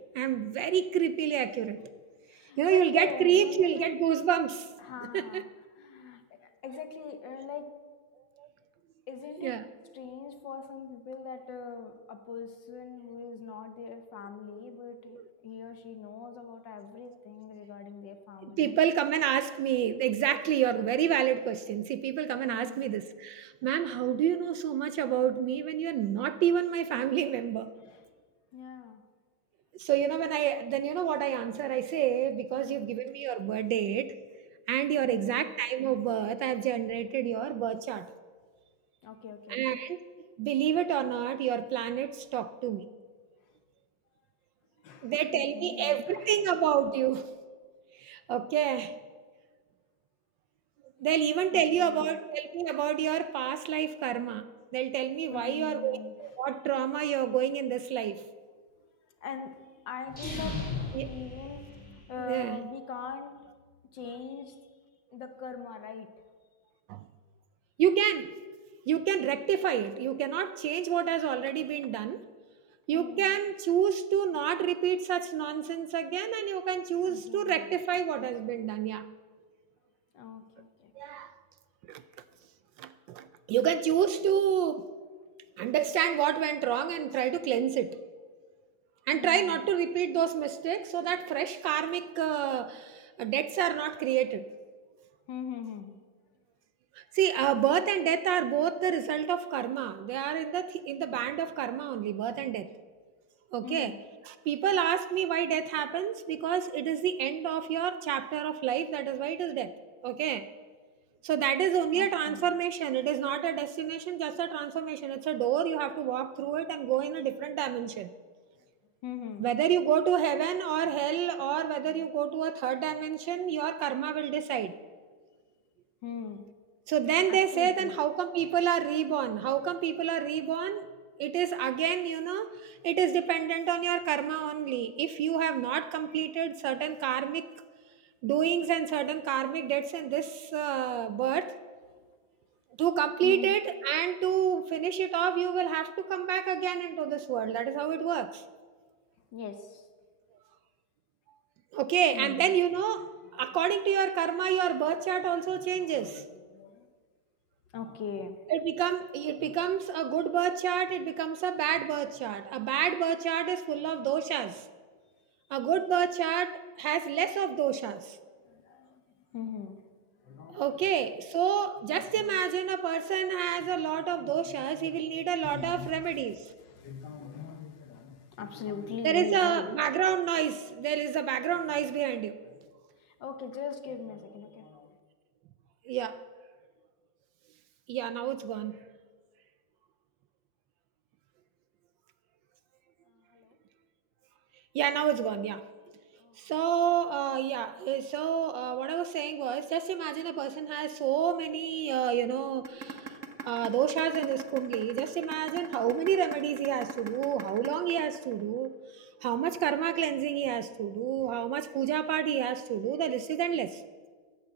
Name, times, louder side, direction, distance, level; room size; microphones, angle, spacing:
voice 1, 0.1-1.8 2.6-4.7 5.1-5.4 8.4-8.5 9.4-9.6 14.5-14.6 15.1-15.2 18.6-27.7 29.8-34.1 34.7-38.1 39.5-40.0 40.4-42.9 45.0-47.3 48.0-49.0 51.0-58.2 60.9-61.1 62.3-62.6 66.9-67.0 67.8-68.3 68.9-72.3 72.9-79.1 81.0-81.3 81.9-82.0 82.8-84.8 85.6-88.0 89.1-94.5 97.0-102.7 103.5-103.9 104.5-109.7 110.0-110.5 111.2-118.1 119.4-124.7 126.9-130.9 131.2-137.5 138.2-141.5 142.8-148.4 151.7-156.2 158.5-164.6 165.5-168.2 170.5-176.5 179.0-182.4 185.9-186.2 187.9-188.8 194.7-195.6 196.4-203.0 203.4-208.7 209.0-213.8, right 10 dB, 75° right, 1.2 m, -29 dB
voice 2, 2.3-4.0 4.8-5.5 5.7-7.7 9.1-9.6 9.9-18.7 22.4-23.0 27.8-28.0 28.5-29.0 32.5-32.9 35.1-35.5 39.0-39.6 43.4-43.5 44.8-46.4 51.5-52.2 55.3-56.1 58.0-58.2 59.2-63.4 63.9-64.6 65.1-66.1 72.9-73.4 77.0-77.8 80.1-80.9 89.1-89.7 95.3-96.0 103.6-104.0 111.9-112.5 113.2-113.3 116.4-116.5 119.0-119.5 121.6-122.1 126.0-126.5 127.3-127.9 128.4-128.5 129.6-129.7 130.2-130.3 143.2-143.6 149.3-149.9 152.1-152.5 152.9-153.6 155.5-156.9 157.7-158.4 159.4-159.5 168.4-169.8 170.2-171.1 171.9-172.4 173.6-176.2 176.6-180.3 181.5-181.8 182.5-182.7 183.0-185.0 193.1-193.6 196.2-196.4, left 7 dB, 65° left, 1.6 m, -42 dB
sound 1, 60.1-62.2, left 2 dB, 5° left, 3.9 m, -37 dB
sound 2, 202.6-208.7, right 5 dB, 45° right, 1.2 m, -40 dB
14.0 x 10.5 x 7.8 m
omnidirectional pair, 2.2 m